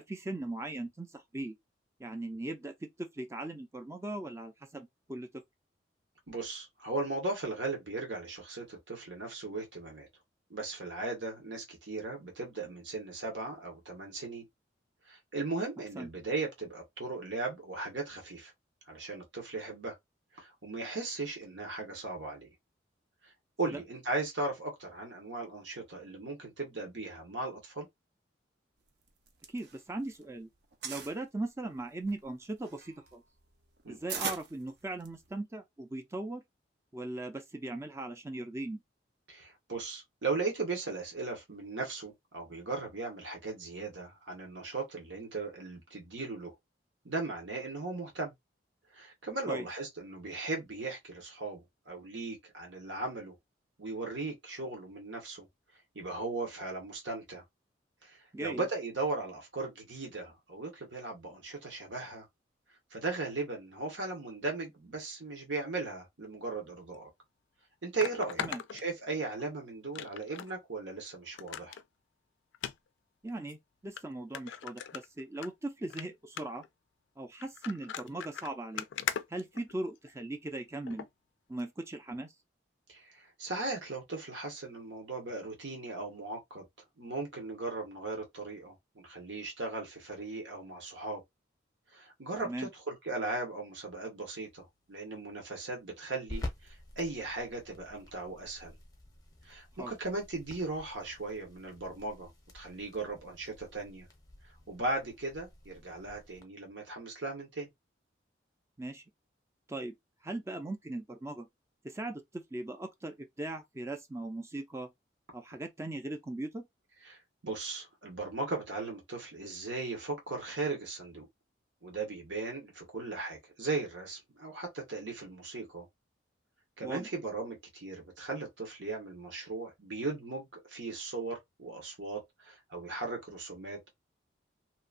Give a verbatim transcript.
في سن معين تنصح بيه يعني إن يبدأ فيه الطفل يتعلم البرمجة ولا على حسب كل طفل؟ بص، هو الموضوع في الغالب بيرجع لشخصية الطفل نفسه واهتماماته، بس في العادة ناس كتيرة بتبدأ من سن سبعة أو تمن سنين. المهم إن أحسن. البداية بتبقى بطرق لعب وحاجات خفيفة علشان الطفل يحبها وما يحسش إنها حاجة صعبة عليه. قولي، تصدق؟ أنت عايز تعرف أكتر عن أنواع الأنشطة اللي ممكن تبدأ بيها مع الأطفال؟ أكيد، بس عندي سؤال. لو بدأت مثلا مع ابني بأنشطة بسيطة خالص، مم. إزاي أعرف إنه فعلا مستمتع وبيطور ولا بس بيعملها علشان يرضيني؟ بص، لو لقيته بيسأل أسئلة ف- من نفسه أو بيجرب يعمل حاجات زيادة عن النشاط اللي أنت اللي بتديله له، ده معناه إن هو مهتم. كمان لو كويس. لاحظت إنه بيحب يحكي لأصحابه أو ليك عن اللي عمله ويوريك شغله من نفسه، يبقى هو فعلا مستمتع. لو جايز. بدأ يدور على أفكار جديدة أو يطلب يلعب بأنشطة شبهها، فده غالبا هو فعلا مندمج بس مش بيعملها لمجرد إرضائك. أنت إيه رأيك؟ تمام. شايف أي علامة من دول على ابنك ولا لسه مش واضح؟ يعني لسه الموضوع مش واضح، بس لو الطفل زهق بسرعة أو حس إن البرمجة صعبة عليه، هل في طرق تخليه كده يكمل وما يفقدش الحماس؟ ساعات لو طفل حس إن الموضوع بقى روتيني أو معقد، ممكن نجرب نغير الطريقة ونخليه يشتغل في فريق أو مع صحاب. جرب تمام. تدخل كألعاب أو مسابقات بسيطة، لأن المنافسات بتخلي أي حاجة تبقى أمتع وأسهل. ممكن حاضر. كمان تديه راحة شوية من البرمجة وتخليه يجرب أنشطة تانية، وبعد كده يرجع لها تاني لما يتحمس لها من تاني. ماشي. طيب هل بقى ممكن البرمجة تساعد الطفل يبقى أكتر إبداع في رسم أو موسيقى أو حاجات تانية غير الكمبيوتر؟ بص، البرمجة بتعلم الطفل إزاي يفكر خارج الصندوق، وده بيبان في كل حاجة زي الرسم أو حتى تأليف الموسيقى. كمان واضح. في برامج كتير بتخلي الطفل يعمل مشروع بيدمج فيه الصور وأصوات أو يحرك رسومات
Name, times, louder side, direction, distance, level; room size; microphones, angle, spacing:
voice 1, 0.0-1.6 2.0-5.4 16.0-16.1 29.5-30.5 30.8-33.2 33.9-36.4 36.9-38.8 49.5-49.6 58.3-58.6 68.4-68.6 73.2-76.6 77.2-78.9 79.3-81.1 81.5-82.3 92.4-92.7 99.8-99.9 108.8-109.0 109.7-109.9 110.2-111.5 111.8-114.9 115.3-116.7 126.8-127.1, right 2 dB, 15° right, 0.4 m, -39 dB
voice 2, 6.3-10.1 10.5-14.5 15.1-18.5 18.9-20.0 20.3-22.5 23.2-23.3 23.6-27.9 33.8-34.0 39.3-46.5 47.0-48.3 48.9-53.4 53.8-55.5 55.9-57.4 58.0-62.3 62.9-67.1 67.8-71.8 82.9-86.6 87.0-91.2 91.9-98.7 99.4-104.1 104.7-107.7 117.1-121.3 121.8-125.9 126.8-133.9, right 3 dB, 80° right, 1.2 m, -37 dB
sound 1, 29.1-30.3 30.5-31.2 31.8-35.4, right 6 dB, 60° right, 0.6 m, -40 dB
sound 2, 66.9-67.0 68.0-69.4 69.9-70.5 70.9-71.0 71.4-71.8 72.5-72.7 73.5-73.6 74.0-74.1 74.3-75.5 75.8-76.0 76.4-76.7 77.4-80.1 80.9-81.1 81.6-81.7, left 9 dB, 80° left, 0.3 m, -39 dB
sound 3, 94.2-106.4, left 1 dB, 20° left, 0.7 m, -49 dB
2.9 x 2.2 x 2.4 m
head